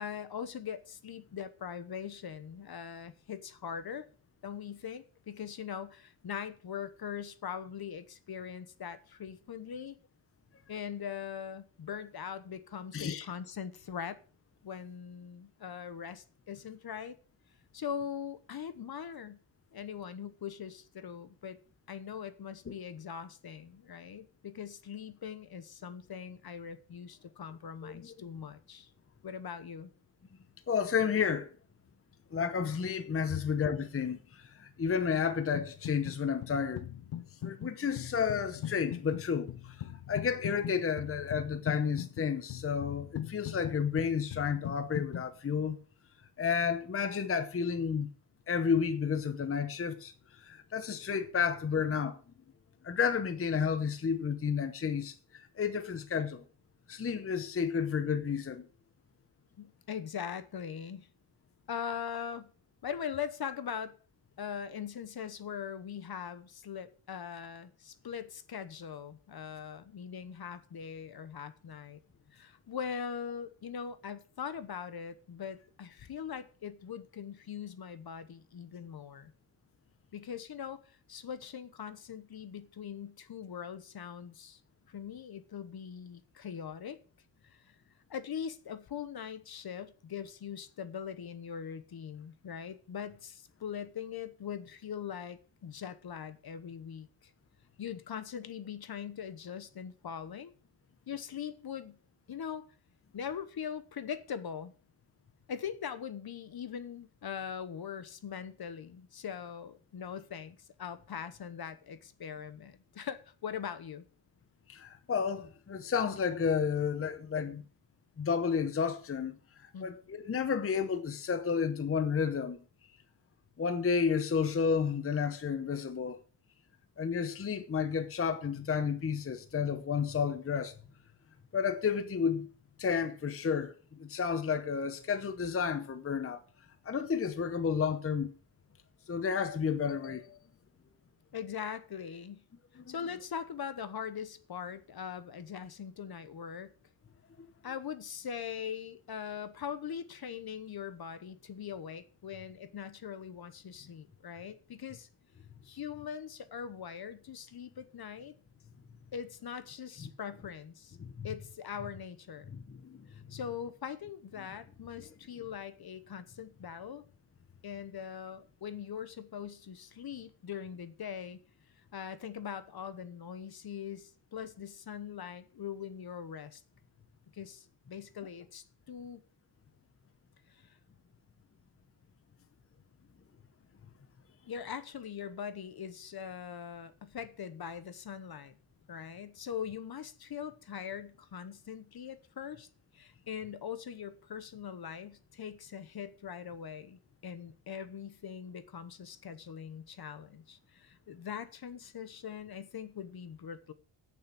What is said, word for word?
I also get sleep deprivation uh, hits harder than we think because, you know, night workers probably experience that frequently, and uh, burnt out becomes a constant threat when uh, rest isn't right. So I admire anyone who pushes through, but I know it must be exhausting, right? Because sleeping is something I refuse to compromise too much. What about you? Well, same here. Lack of sleep messes with everything. Even my appetite changes when I'm tired, which is uh, strange but true. I get irritated at the, at the tiniest things, so it feels like your brain is trying to operate without fuel. And imagine that feeling every week because of the night shifts. That's a straight path to burnout. I'd rather maintain a healthy sleep routine than chase a different schedule. Sleep is sacred for good reason. Exactly. Uh, by the way, let's talk about uh, instances where we have slip, uh, split schedule, uh, meaning half day or half night. Well, you know, I've thought about it, but I feel like it would confuse my body even more. Because, you know, switching constantly between two worlds sounds, for me, it will be chaotic. At least a full night shift gives you stability in your routine, right? But splitting it would feel like jet lag every week. You'd constantly be trying to adjust and falling. Your sleep would, you know, never feel predictable. I think that would be even uh, worse mentally. So, no thanks. I'll pass on that experiment. What about you? Well, it sounds like a like like double exhaustion, Mm. but you'd never be able to settle into one rhythm. One day you're social, the next you're invisible, and your sleep might get chopped into tiny pieces instead of one solid rest. Productivity would tank for sure. It sounds like a schedule designed for burnout. I don't think it's workable long term, so there has to be a better way. Exactly. So let's talk about the hardest part of adjusting to night work. I would say uh, probably training your body to be awake when it naturally wants to sleep, right? Because humans are wired to sleep at night. It's not just preference, it's our nature. So fighting that must feel like a constant battle. And uh, when you're supposed to sleep during the day, uh, think about all the noises plus the sunlight ruin your rest, because basically it's too you're actually your body is uh, affected by the sunlight, right? So you must feel tired constantly at first, and also your personal life takes a hit right away, and everything becomes a scheduling challenge. That transition, I think, would be brutal.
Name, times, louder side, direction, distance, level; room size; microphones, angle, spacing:
voice 1, 0.0-4.1 4.4-10.0 10.7-14.2 14.6-17.2 17.7-19.4 19.7-21.6 21.9-28.9 29.2-29.9 33.3-33.4 59.6-61.1 61.7-62.5 62.8-64.0 64.4-72.0 72.3-79.3 80.1-80.8 81.1-84.6 84.9-87.0 87.5-87.6 88.1-97.3 97.8-100.5 101.1-102.0 102.3-102.7 103.1-104.7 105.5-114.0 119.7-119.9 141.3-142.4 142.9-146.7 147.6-155.1 155.6-158.3 159.1-161.0 161.2-162.5 163.1-167.0 167.6-171.4 171.9-176.6 177.3-179.2 180.5-180.8 184.5-188.6 188.9-192.7 193.0-203.7, left 8 dB, 50° left, 1.0 m, -41 dB
voice 2, 12.9-13.3 27.8-27.9 30.7-31.5 32.3-36.9 37.4-45.8 46.4-48.1 48.5-52.2 52.8-56.4 56.9-58.6 114.7-117.6 118.2-122.6 123.6-126.2 127.0-130.7 131.5-132.5 132.8-136.4 136.8-138.3 139.1-140.4 142.8-142.9 161.0-161.3 162.5-163.1, left 6 dB, 25° left, 0.8 m, -31 dB
sound 1, 35.5-36.2 36.4-45.3, left 11 dB, 70° left, 0.9 m, -40 dB
8.7 x 7.1 x 7.5 m
wide cardioid pair, 130°, 50 cm